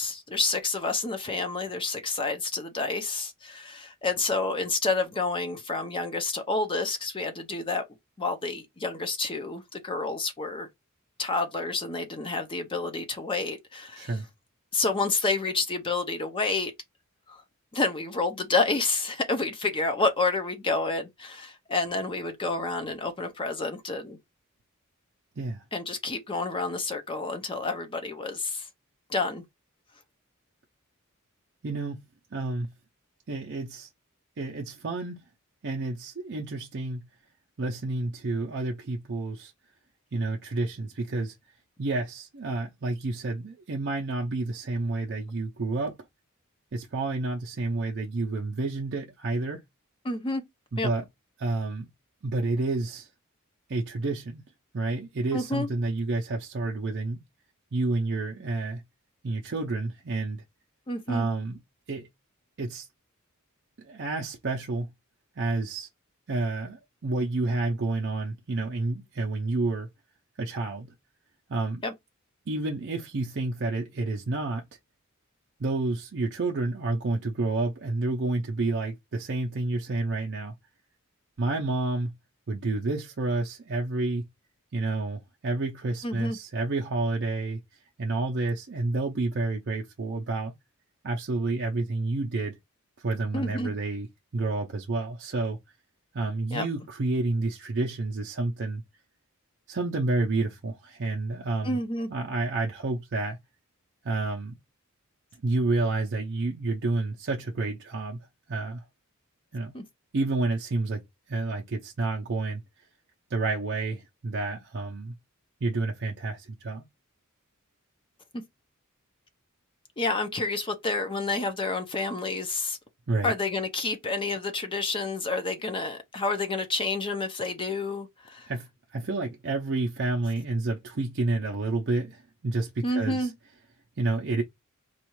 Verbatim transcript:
there's six of us in the family, there's six sides to the dice, and so instead of going from youngest to oldest, 'cause we had to do that while the youngest two, the girls, were toddlers and they didn't have the ability to wait. Sure. So once they reached the ability to wait, then we rolled the dice and we'd figure out what order we'd go in, and then we would go around and open a present and Yeah. and just keep going around the circle until everybody was done. You know, um, it, it's it, it's fun and it's interesting listening to other people's, you know, traditions because yes, uh, like you said, it might not be the same way that you grew up. It's probably not the same way that you've envisioned it either, hmm Yep. but um, but it is a tradition, right? It is hmm something that you guys have started within you and your uh, and your children, and hmm um, it it's as special as uh, what you had going on, you know, in uh, when you were a child. Um, Yep. Even if you think that it, it is not, those your children are going to grow up and they're going to be like the same thing you're saying right now. My mom would do this for us every, you know, every hmm Christmas, every holiday, and all this, and they'll be very grateful about absolutely everything you did for them whenever hmm they grow up as well. So, um, Yep. you creating these traditions is something something very beautiful, and um, hmm I, I I'd hope that um, you realize that you you're doing such a great job. Uh, you know, even when it seems like uh, like it's not going the right way, that um, you're doing a fantastic job. Yeah, I'm curious what they're when they have their own families, are Right. they gonna keep any of the traditions? Are they gonna how are they gonna change them if they do? I, f- I feel like every family ends up tweaking it a little bit just Mhm. because you know it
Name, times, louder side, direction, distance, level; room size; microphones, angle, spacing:
voice 1, 0.0-7.8 8.2-10.7 11.2-14.1 14.7-16.7 17.3-17.4 17.7-24.2 25.7-28.7 29.1-29.4 50.0-50.4 50.8-50.9 55.3-55.7 60.9-61.3 71.8-71.9 86.0-86.4 93.3-93.7 96.5-96.7 101.6-102.1 109.7-109.8 120.0-122.8 123.2-128.5 132.8-133.3, left 3 dB, 25° left, 0.6 m, -29 dB
voice 2, 14.0-14.3 25.4-25.6 31.6-32.0 32.3-32.7 33.3-33.9 34.4-35.2 35.6-37.1 37.6-39.5 40.1-41.4 41.8-46.0 46.7-49.6 50.7-51.0 51.4-51.9 52.2-53.1 53.7-54.4 54.7-57.2 57.7-58.8 59.2-60.4 61.1-61.6 61.9-62.1 62.6-62.9 63.8-64.9 65.4-65.9 66.3-69.9 70.4-70.9 71.5-71.8 72.5-74.6 75.6-80.5 81.4-82.1 82.5-84.3 84.7-87.6 88.0-90.5 91.0-92.6 93.0-95.6 96.1-98.8 99.7-101.8 102.1-103.4 104.0-104.6 105.4-108.2 108.5-108.8 109.5-109.7 110.1-111.0 111.3-112.6 113.3-115.1 115.6-116.8 123.1-123.3 128.5-133.3 134.0-134.4, right 2 dB, 55° right, 0.5 m, -29 dB
4.1 x 2.4 x 3.0 m
head